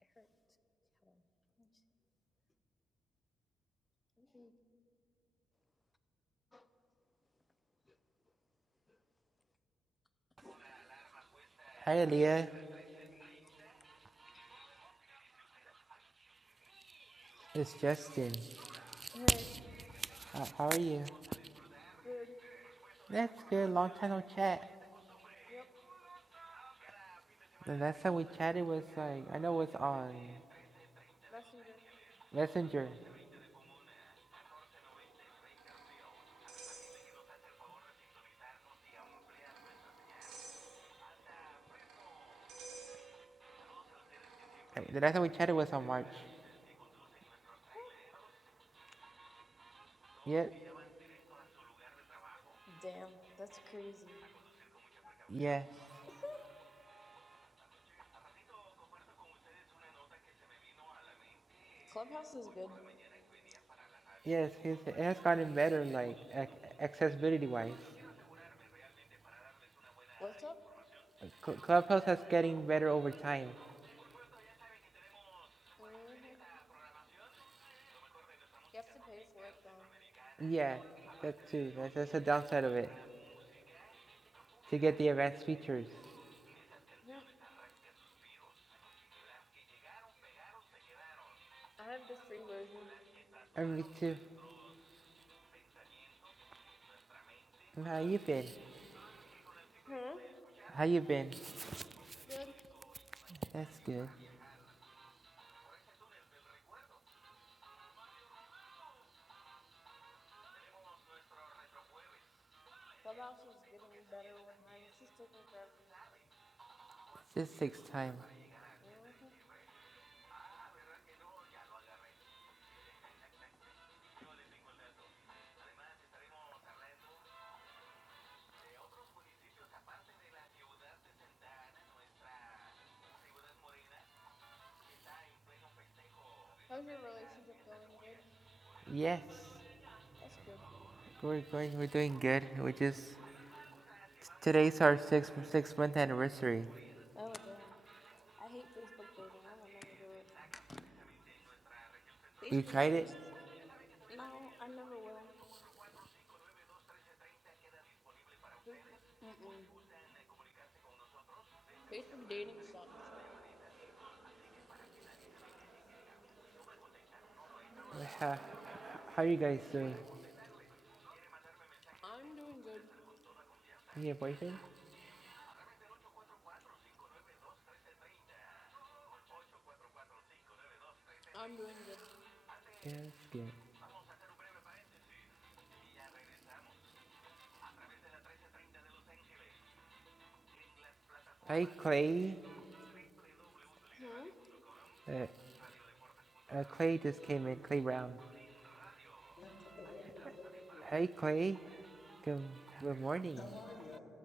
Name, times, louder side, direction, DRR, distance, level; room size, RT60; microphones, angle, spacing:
voice 1, 4.2-4.5 6.5-6.7 7.8-8.0 8.2-8.3 8.9-9.0 10.4-10.6 10.9-11.0 12.9-13.5 14.3-14.9 17.2-17.6 19.1-19.5 22.0-22.4 24.3-24.4 25.5-25.7 31.3-31.8 37.7-37.8 42.5-42.6 44.1-44.5 47.0-47.3 47.7-48.0 48.9-49.4 52.3-54.2 55.0-55.2 56.1-56.4 59.8-59.9 61.8-62.8 63.5-63.6 70.2-70.6 75.8-76.4 78.7-79.9 81.7-81.9 87.0-87.3 91.8-92.9 99.9-100.2 102.2-102.6 113.0-115.9 118.8-119.3 124.2-124.3 136.7-138.2 140.2-140.7 143.4-144.3 147.1-147.7 148.4-150.9 152.4-153.2 154.1-155.3 158.7-159.7 160.1-160.2 161.9-162.9 172.0-172.9 181.3-182.1 193.9-194.3, left 2 dB, 20° left, 11 dB, 0.8 m, -52 dB
voice 2, 11.6-12.8 13.2-13.3 13.6-13.7 14.2-14.5 14.8-14.9 16.9-19.2 19.9-22.0 22.8-24.7 25.2-25.5 26.1-27.2 27.6-30.6 32.3-33.2 33.7-34.0 34.3-35.0 35.7-36.1 37.6-37.8 38.4-38.6 38.9-39.1 39.4-39.5 40.1-40.3 41.0-41.6 42.0-42.2 43.4-44.0 44.7-46.3 48.8-48.9 49.6-49.9 50.2-50.9 51.3-52.4 52.7-52.8 55.3-56.1 56.9-57.2 58.5-58.7 59.5-60.1 60.8-61.1 64.1-68.9 69.3-69.5 70.1-70.2 71.2-75.5 76.7-78.0 80.2-83.1 83.7-83.9 84.6-86.1 88.3-88.4 89.1-89.4 89.8-90.6 90.9-91.7 93.3-94.7 95.9-97.4 97.8-99.6 100.7-102.2 103.3-104.1 104.4-104.6 105.0-105.1 105.4-105.8 106.1-106.2 106.7-106.8 107.2-107.3 107.6-108.9 109.3-109.6 109.9-112.1 112.7-112.9 116.6-118.7 119.8-120.0 120.3-122.0 122.7-122.8 124.8-124.9 125.3-125.9 126.3-126.9 127.3-128.9 129.9-130.0 130.3-130.4 130.8-130.9 131.4-131.7 132.2-132.7 133.6-133.7 134.6-134.7 135.1-135.3 136.2-136.4 138.7-140.0 141.0-146.8 150.4-150.5 151.7-151.9 152.5-153.0 153.7-153.8 155.8-156.1 158.4-158.6 161.3-161.4 164.0-164.1 166.7-166.8 167.4-170.0 170.4-170.5 171.0-171.2 171.9-172.0 173.9-174.7 175.0-175.7 176.5-176.6 177.4-177.5 178.3-178.6 178.9-179.4 180.6-180.9 182.5-183.5 183.8-184.0 184.4-184.8 186.0-186.6 187.2-187.3 187.6-188.0 188.3-188.6 190.8-191.2 191.5-192.9 195.1-195.3 195.6-195.9 196.5-199.3 200.9-203.4, right 4 dB, 30° right, 19 dB, 0.4 m, -38 dB
sound 1, 34.8-37.5 37.8-37.9 38.7-44.6, right 4 dB, 90° right, 2.6 m, -56 dB
sound 2, 161.7-170.0, right 2 dB, 50° right, 4.4 m, -58 dB
voice 3, 199.4-200.9 202.7-202.8 203.4-204.0, left 3 dB, 50° left, -2 dB, 3.5 m, -51 dB
21.5 x 14.0 x 3.8 m, 2.8 s
cardioid pair, 90°, 0 cm